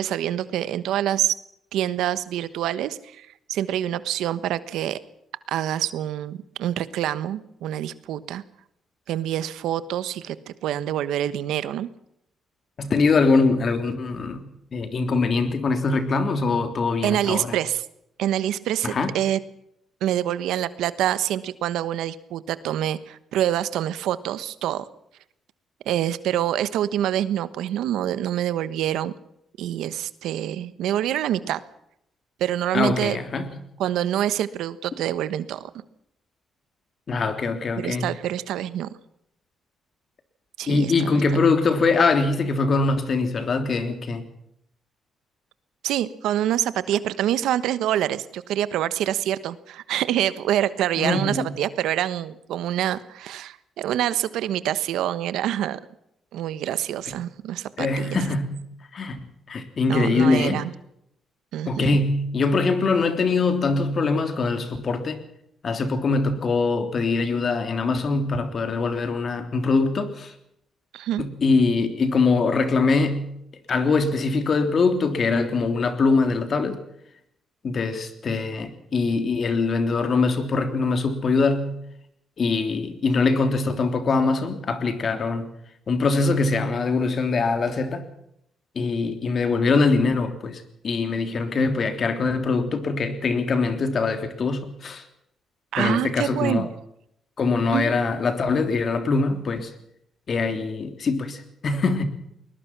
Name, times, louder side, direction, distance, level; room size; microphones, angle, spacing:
voice 1, 0.0-1.3 1.7-5.0 5.5-8.4 9.1-11.9 17.0-17.8 18.2-19.4 20.0-24.8 25.8-29.1 29.6-31.6 32.4-33.2 33.8-35.7 37.8-38.9 40.6-40.9 45.8-55.8 56.3-58.2 59.9-60.7 61.5-62.0 70.9-71.2 95.7-96.7 97.7-98.0, right 11 dB, 85° right, 1.2 m, -26 dB
voice 2, 12.8-17.6 18.8-19.1 32.7-33.5 37.1-38.1 40.7-44.2 51.0-51.5 57.1-57.2 57.8-58.6 58.9-59.2 59.5-60.6 61.6-65.2 65.6-70.3 71.2-73.3 73.7-76.8 77.6-81.8 82.4-85.5 85.9-88.0 88.7-95.0 95.8-96.7 97.4-99.7 100.3-102.1, left 4 dB, 45° left, 3.3 m, -23 dB
21.5 x 20.5 x 6.1 m
cardioid pair, 90°, 0 cm